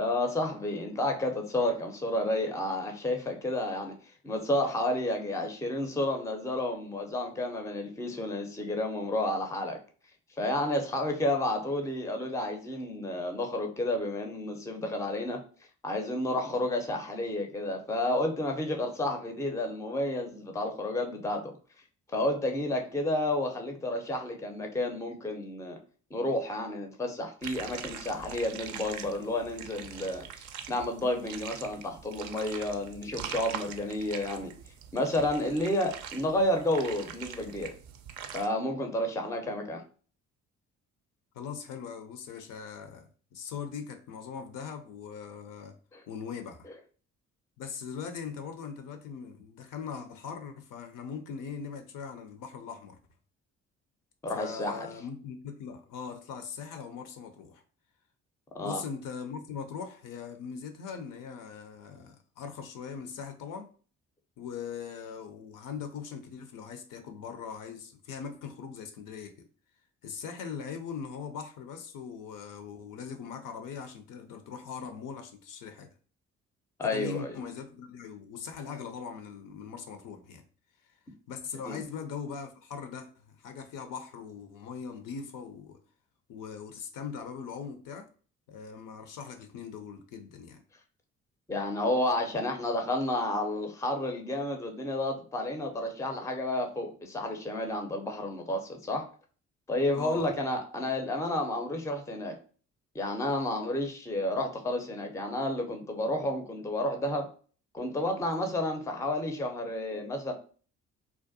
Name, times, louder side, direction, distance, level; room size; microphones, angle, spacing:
voice 1, 0.0-4.0 4.2-9.8 10.4-15.4 15.8-21.5 22.1-25.8 26.1-34.5 34.9-37.7 38.3-39.8 45.9-46.0 54.2-54.9 58.5-58.8 76.8-77.3 81.7-81.8 91.5-99.1 99.7-102.4 102.9-107.3 107.7-110.3, left 1 dB, 10° left, 0.5 m, -31 dB
sound 1, 27.4-38.5, right 8 dB, 50° right, 0.4 m, -43 dB
voice 2, 41.3-45.7 46.1-46.7 47.6-53.0 54.3-57.6 58.6-63.7 64.4-69.5 70.0-75.9 76.8-80.4 81.3-85.8 86.3-88.1 88.5-90.6 99.9-100.3, left 6 dB, 55° left, 0.5 m, -41 dB
2.4 x 2.1 x 2.6 m
hypercardioid pair, 45°, 38 cm